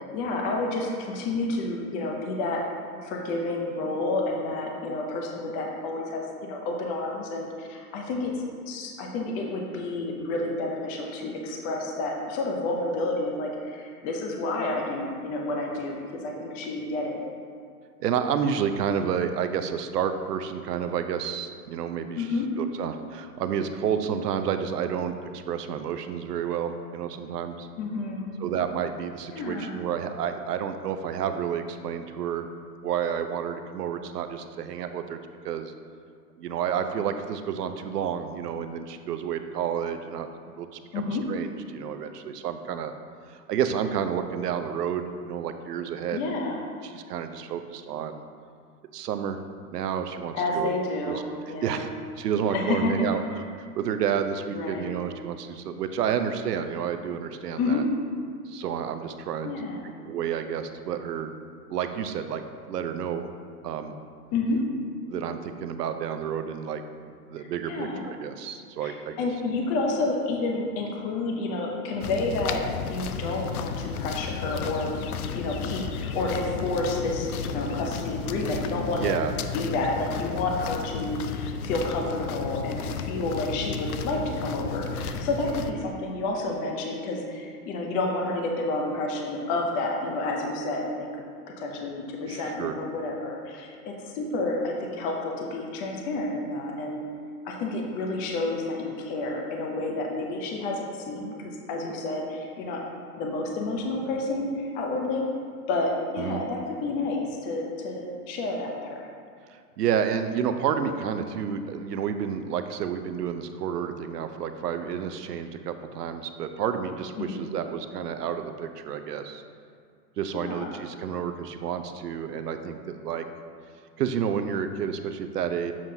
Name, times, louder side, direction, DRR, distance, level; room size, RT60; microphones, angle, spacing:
voice 1, 0.0-2.6 3.0-8.3 8.7-17.2 22.2-22.5 27.8-28.3 29.3-29.8 40.9-41.2 46.1-46.5 50.3-51.2 51.5-51.8 52.5-52.9 53.4-53.5 54.5-54.9 57.6-57.8 59.4-59.9 64.3-64.6 67.4-68.1 68.8-74.9 75.3-79.2 79.5-91.2 91.6-97.0 97.4-102.8 103.2-105.3 105.7-109.1 117.2-117.5 120.3-120.8, left 2 dB, 20° left, 0 dB, 0.4 m, -30 dB
voice 2, 18.0-22.3 22.6-27.7 28.4-32.5 32.8-35.2 35.4-35.7 36.4-40.3 40.6-40.7 40.9-41.5 41.7-42.9 43.3-46.2 46.8-48.2 48.9-50.7 51.0-51.2 51.6-51.9 52.2-53.2 53.6-57.8 58.5-59.5 59.8-61.3 61.7-63.3 63.6-64.0 65.1-69.2 78.9-79.3 92.3-92.8 106.2-106.4 109.5-119.4 120.2-123.3 124.0-125.7, right 8 dB, 80° right, 8 dB, 0.7 m, -30 dB
sound 1, 72.0-85.7, left 6 dB, 65° left, 0.6 m, -33 dB
7.4 x 5.9 x 2.7 m, 2.2 s
hypercardioid pair, 120°, 48 cm